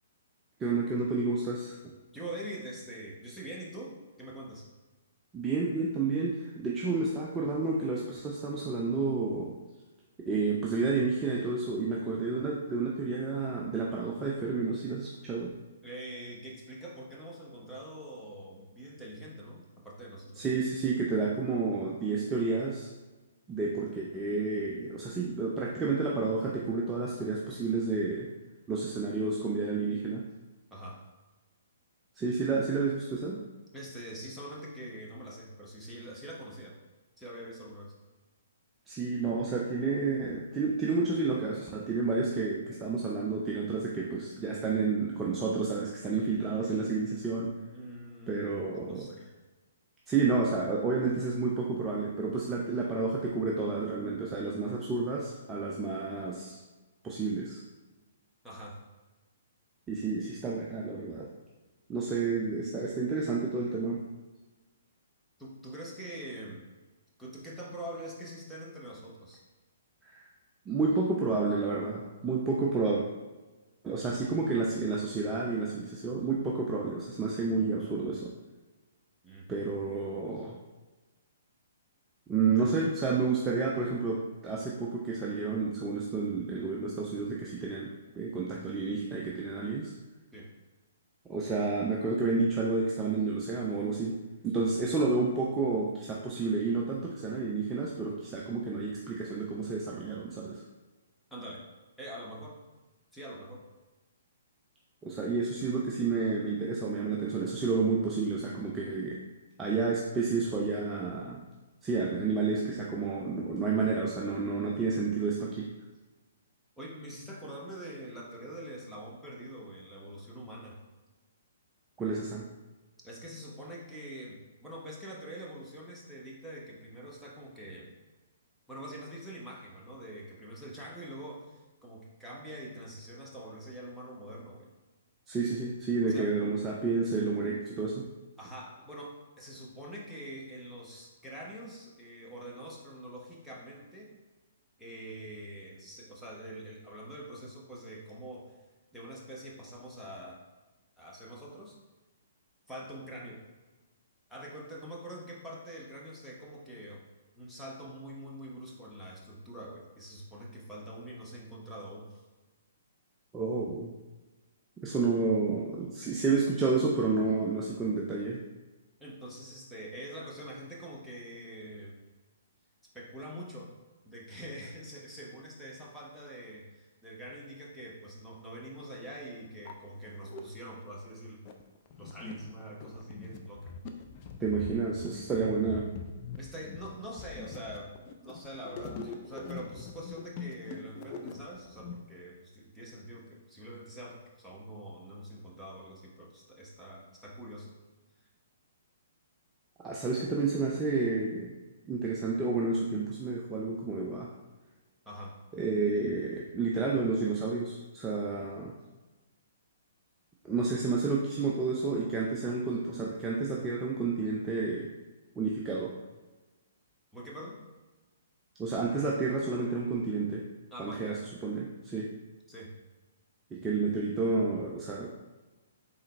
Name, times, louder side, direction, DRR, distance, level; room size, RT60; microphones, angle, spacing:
voice 1, 0.6-1.8 5.3-9.6 10.3-15.5 20.4-22.9 23.5-28.3 28.7-30.2 32.2-33.4 38.9-47.5 48.3-49.1 50.1-56.6 57.0-57.6 59.9-61.3 61.9-64.0 70.0-70.2 70.7-73.0 73.8-78.3 79.5-80.6 82.3-87.9 88.2-89.9 91.3-94.2 94.4-100.6 105.0-109.2 109.6-111.4 111.8-115.7 122.0-122.5 135.3-138.1 163.3-163.9 164.8-168.4 184.4-185.9 199.8-201.5 201.9-204.3 205.5-208.7 210.4-214.9 215.4-215.9 218.6-220.4 220.8-222.1 223.5-225.1, right 4 dB, 15° right, -3 dB, 0.5 m, -30 dB
voice 2, 2.1-3.9 4.2-4.7 15.8-20.5 30.7-31.1 33.7-36.8 37.2-37.9 47.7-48.5 48.8-49.3 58.4-58.8 65.4-66.6 67.2-69.4 79.2-79.5 90.3-90.5 101.3-101.7 102.0-102.6 103.1-103.7 116.8-120.8 123.0-127.9 128.7-134.7 136.0-136.3 138.4-144.1 144.8-148.5 148.9-150.4 151.0-151.7 152.7-153.4 154.3-157.0 157.4-162.2 169.0-171.9 172.9-173.7 174.0-181.4 182.0-183.7 186.4-197.7 205.0-205.4 217.1-217.6 220.7-221.2 222.5-222.7, right 1 dB, ahead, -6 dB, 1.0 m, -44 dB
sound 1, 178.3-178.4 179.1-179.2 179.5-180.4 181.1-191.9, left 4 dB, 35° left, 0.5 m, -42 dB
4.0 x 3.9 x 3.2 m, 1.2 s
figure-of-eight pair, 125°, 0 cm